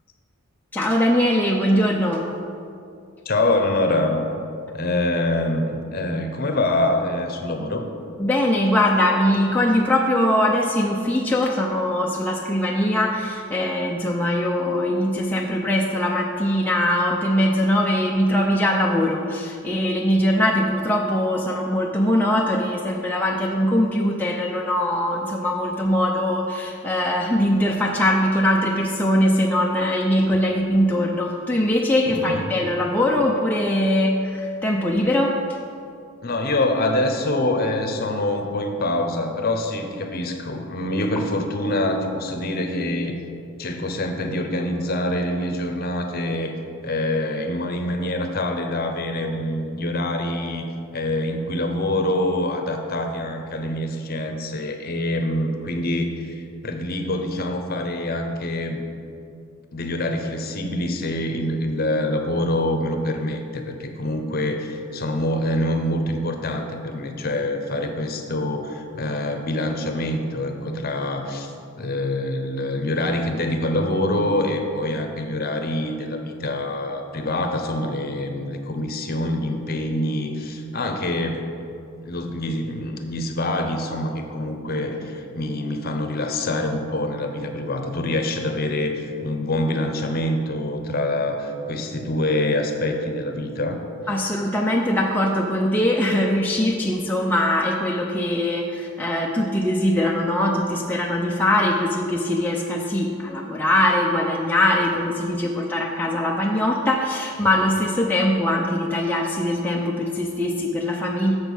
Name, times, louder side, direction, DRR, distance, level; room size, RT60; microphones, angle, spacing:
voice 1, 0.7-2.3 8.2-35.6 94.1-111.4, left 1 dB, 10° left, -1 dB, 0.4 m, -21 dB
voice 2, 3.3-4.2 4.7-7.9 32.1-32.6 36.2-43.2 43.6-46.6 46.8-50.6 50.9-58.8 59.7-71.5 71.8-81.5 82.0-93.8, left 1 dB, 45° left, 5 dB, 0.7 m, -25 dB
6.9 x 6.3 x 5.4 m, 2.5 s
head